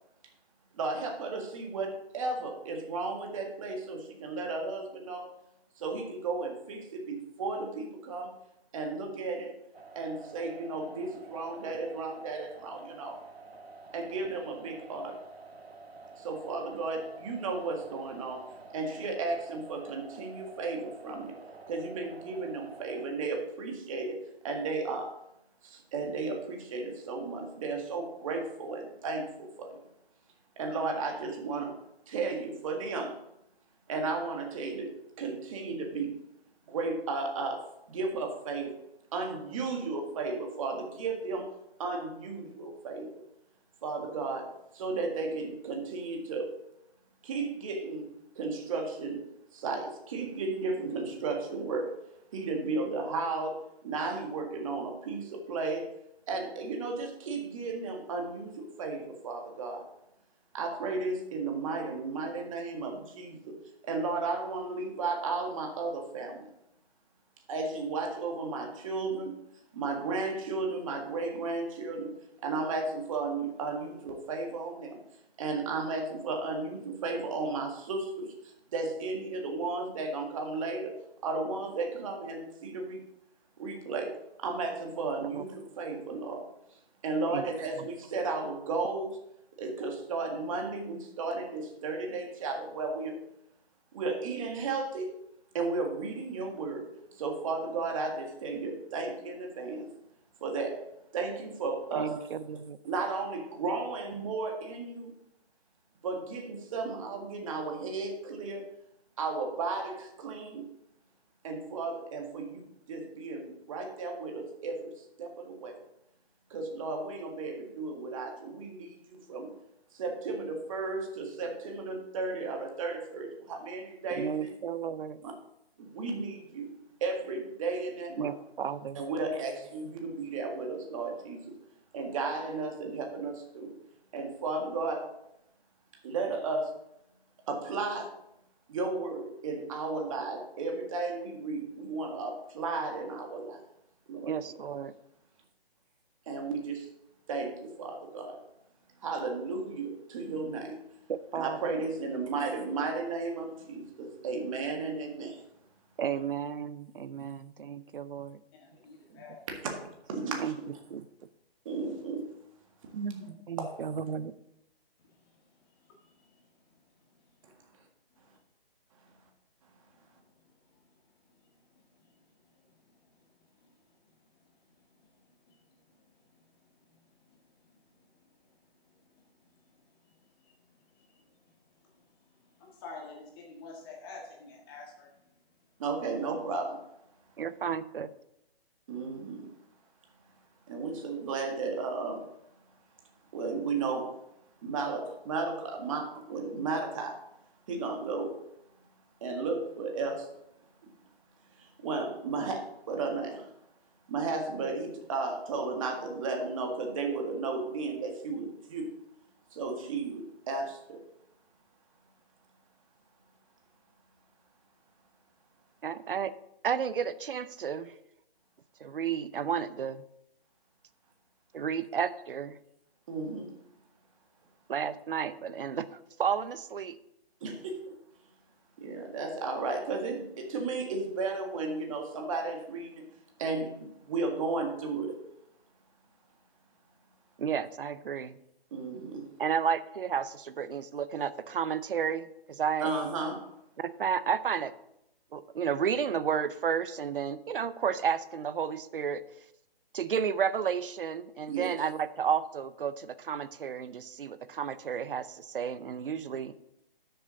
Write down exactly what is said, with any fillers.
Lord, help her to see whatever is wrong with that place so she can let her husband know, so he can go and fix it before the people come and look at it and say, you know, this is wrong, that is wrong, that is wrong, you know, and give them a big heart. So, Father God, you know what's going on, and she's asking for continued favor from you, because you've been giving them favor, and they appreciate it, and they are, and they appreciate it so much. They are so grateful and thankful for you. And Lord, I just want to tell you for them, and I want to tell you to continue to be great, uh, uh, give her favor, unusual favor, Father. Give them unusual favor, Father God, so that they can continue to keep getting construction sites, keep getting different construction work. He done built a house, now he's working on a piece of place, and, you know, just keep giving them unusual favor, Father God. I pray this in the mighty, mighty name of Jesus. And Lord, I don't want to leave out all of my other family. I ask you to watch over my children, my grandchildren, my great-grandchildren, and I'm asking for an unusual favor on them. And I'm asking for unusual favor on my sisters that's in here, the ones that are going to come later, or the ones that come and see the re replay. I'm asking for unusual favor, Lord. And Lord, as we set our goals, because starting Monday, we started this thirty-day challenge where we're, we're eating healthy and we're reading your word. So, Father God, I just tell you, thank you in advance for that. Thank you for us you. not only growing more in you, but getting somehow getting our head clear, our bodies clean, and for, and for you just being right there with us every step of the way. Because, Lord, we ain't going to be able to do it without you. We need you from September the first to September the thirtieth or the thirty-first. How many days? Yes, we need you every day in that month. Yes, and we're asking you to be there with us, Lord Jesus, and guiding us and helping us through. And, Father God, let us apply your word in our lives. Everything we read, we want to apply it in our lives. Lord. Yes, Lord. And we just thank you, Father God. Hallelujah to your name. And I pray this in the mighty, mighty name of Jesus. Amen and amen. Amen. Amen. Thank you, Lord. Thank you, Jesus. Mm-hmm. Thank you, Lord. Sorry, ladies, give me one sec. I gotta take me an aspirin. Okay, no problem. You're fine, sis. Mm-hmm. And we're so glad that, uh, well, we know Malachi, Malachi, Malachi, Malachi he gonna go and look for Esther. When my, what her name? My husband, he uh, told her not to let him know because they would have known then that she was a Jew. So she asked her. I, I I didn't get a chance to to read. I wanted to, to read Esther mm-hmm. last night, but ended up falling asleep. Yeah, that's all right. Because it, it, to me, it's better when, you know, somebody's reading and we're going through it. Yes, I agree. Mm-hmm. And I like too how Sister Brittany's looking at the commentary because I uh-huh. I find I find it. You know, reading the word first and then, you know, of course, asking the Holy Spirit to give me revelation. And yes. then I like to also go to the commentary and just see what the commentary has to say. And usually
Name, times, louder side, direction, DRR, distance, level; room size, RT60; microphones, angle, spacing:
voice 1, 0.8-5.3 5.8-8.3 8.7-9.6 10.0-13.2 13.9-15.2 16.2-18.5 18.7-21.3 21.7-25.1 25.6-29.8 30.6-31.7 32.1-33.2 33.9-36.2 36.7-38.8 39.1-41.5 41.8-43.2 43.8-46.5 47.2-49.3 49.5-51.9 52.3-55.9 56.3-59.9 60.5-66.5 67.5-69.4 69.7-72.2 72.4-75.0 75.4-83.0 83.6-86.5 87.0-89.2 89.6-93.2 93.9-95.2 95.5-99.9 100.4-100.8 101.1-102.3 102.8-105.1 106.0-108.7 109.2-110.7 111.4-115.8 116.5-119.5 119.9-124.5 125.2-125.3 125.8-126.7 127.0-128.4 128.9-131.6 131.9-133.7 134.1-135.1 136.0-136.8 137.5-138.1 138.7-143.6 144.1-144.4 146.3-146.9 147.3-148.4 149.0-150.8 151.3-155.4 159.5-159.8 160.1-160.5 161.7-162.2 163.9-164.0 185.8-186.8 188.9-189.5 190.7-192.3 193.3-194.1 194.6-197.2 197.7-198.4 199.2-200.4 201.6-203.5 204.1-208.9 209.5-211.0 223.1-223.5 227.4-227.8 228.8-233.0 233.4-235.2 238.7-239.3 242.8-243.5 251.5-251.7, right 3 dB, 35° right, 2 dB, 1.8 m, -34 dB
sound 1, 9.7-23.1, right 4 dB, 80° right, 1.4 m, -49 dB
voice 2, 102.0-102.8 124.1-125.2 128.2-129.0 144.2-144.9 151.1-151.7 156.0-158.4 160.4-160.5 160.9-161.1 162.9-164.3 187.4-188.1 215.8-216.3 216.6-217.9 218.8-220.0 221.5-222.6 224.7-225.9 226.2-227.0 237.4-238.4 239.4-242.9 244.0-244.7 245.3-249.2 249.9-256.5, right 7 dB, 60° right, 15 dB, 0.6 m, -32 dB
voice 3, 158.6-159.5 163.2-163.3 165.0-167.6 168.1-168.3 169.9-178.3 178.8-185.1, left 3 dB, 20° left, -1 dB, 1.6 m, -54 dB
11.5 x 6.7 x 3.9 m, 0.81 s
figure-of-eight pair, 150°, 31 cm